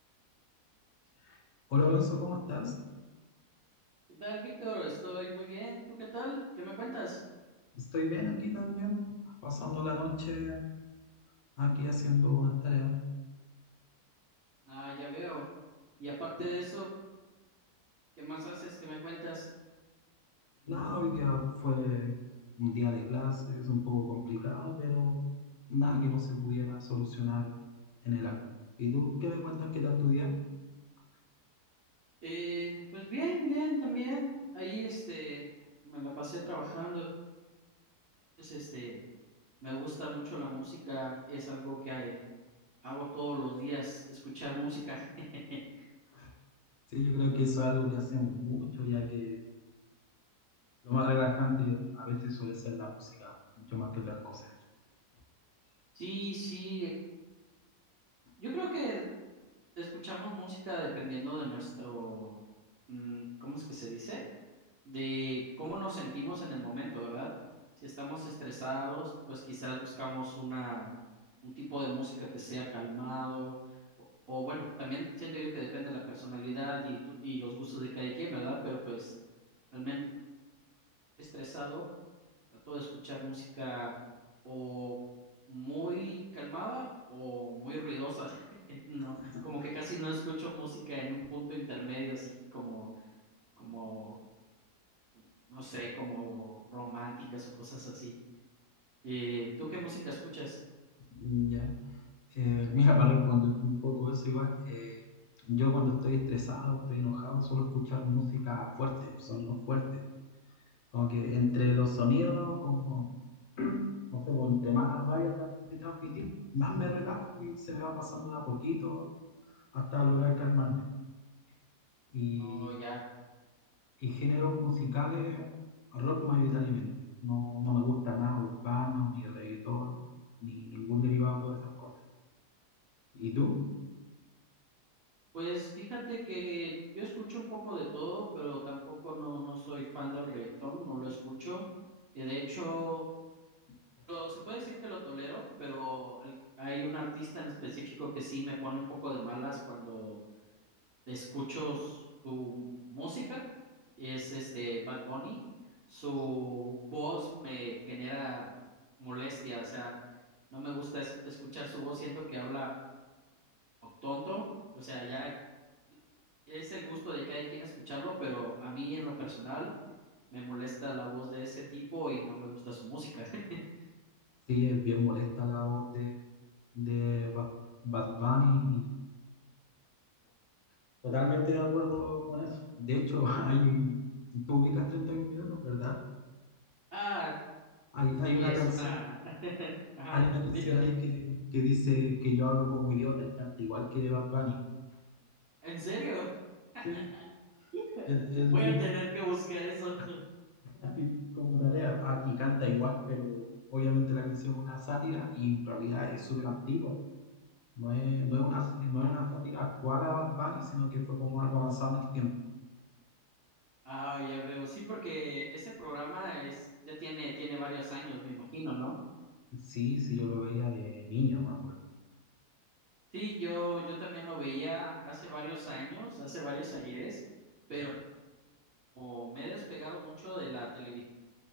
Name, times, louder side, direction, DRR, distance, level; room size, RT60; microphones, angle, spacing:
voice 1, 1.7-2.8 7.7-10.6 11.6-13.0 16.4-16.5 20.7-22.2 22.6-25.3 25.7-27.5 28.0-28.4 28.8-30.4 46.1-46.3 46.9-49.4 50.8-54.6 89.3-89.4 101.1-101.8 102.3-105.0 105.4-110.0 110.9-113.1 113.6-119.1 119.7-120.8 122.1-122.7 124.0-125.5 125.9-126.9 127.2-130.0 130.4-131.9 133.1-133.7 174.5-176.2 176.7-177.6 177.8-178.9 181.0-184.0 184.3-186.0 187.9-188.9 190.1-194.6 196.8-197.0 198.1-198.8 200.6-203.4 203.7-207.0 207.8-212.3 219.5-221.7, left 4 dB, 70° left, 0 dB, 1.0 m, -31 dB
voice 2, 4.1-7.2 14.7-15.4 16.0-16.9 18.2-19.5 32.2-34.3 34.5-35.5 35.8-37.1 38.4-39.0 39.6-42.2 42.8-45.1 45.5-45.8 55.9-56.9 58.4-59.0 59.8-62.4 62.9-64.2 64.9-67.3 67.8-70.9 71.4-73.5 74.3-79.1 79.7-80.1 81.2-81.8 82.6-83.9 84.4-84.9 85.5-88.4 88.7-93.0 93.6-94.2 95.1-95.2 95.5-98.1 99.0-100.6 122.4-123.0 135.3-141.6 142.1-143.0 144.1-150.2 151.1-152.6 152.9-153.4 154.0-155.4 155.9-158.5 159.0-159.9 160.5-162.7 164.0-164.4 164.7-165.3 166.5-169.7 170.3-173.3 173.7-173.8 186.9-187.3 188.4-190.2 190.5-190.9 195.6-196.4 196.9-197.2 197.7-198.1 198.5-200.2 213.8-218.9 223.1-227.2 227.7-227.9 228.9-231.0, right 1 dB, 60° right, -8 dB, 0.6 m, -39 dB
3.1 x 2.8 x 3.0 m, 1.2 s
omnidirectional pair, 1.7 m